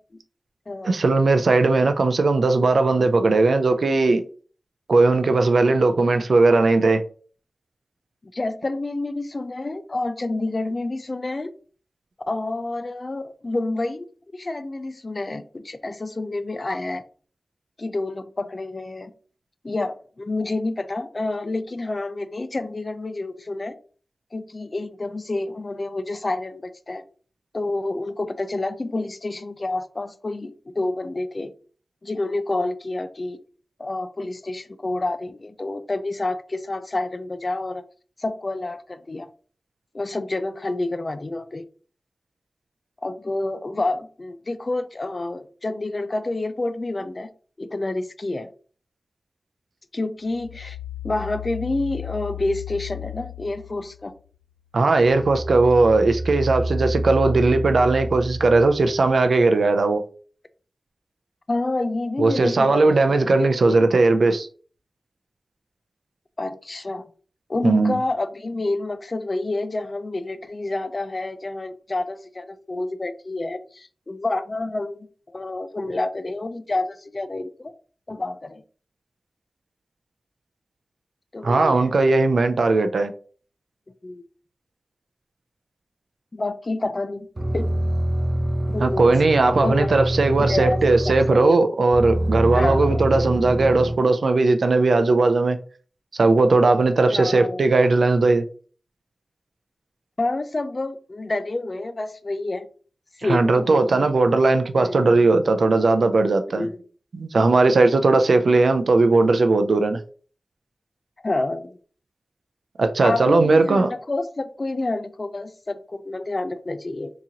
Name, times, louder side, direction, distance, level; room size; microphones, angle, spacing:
voice 1, 0.8-4.2 4.9-7.0 54.7-60.0 62.2-64.5 67.6-68.0 81.4-83.1 88.8-95.6 96.2-98.4 103.3-106.7 107.1-110.0 112.8-113.9, right 3 dB, 80° right, 0.4 m, -18 dB
voice 2, 8.3-11.5 12.3-14.1 14.3-17.0 17.8-19.1 19.6-23.7 24.3-27.0 27.5-31.5 32.0-33.4 33.8-37.8 38.2-39.3 39.9-41.6 43.0-47.3 47.6-48.5 49.9-50.8 51.0-54.1 61.5-63.9 66.4-67.0 67.5-77.7 78.1-78.6 81.3-81.9 84.0-84.2 86.3-87.3 87.5-87.7 88.7-89.2 89.5-91.7 92.5-93.1 97.1-97.7 100.2-102.7 103.2-104.1 104.8-105.4 106.6-106.8 111.2-111.8 113.0-117.1, left 2 dB, 40° left, 0.3 m, -28 dB
sound 1, 50.3-54.2 54.6-59.1, left 1 dB, 60° left, 1.3 m, -31 dB
sound 2, 87.4-91.5 91.9-94.0, right 1 dB, 35° right, 0.6 m, -25 dB
3.7 x 2.9 x 2.7 m
wide cardioid pair, 95°, 0 cm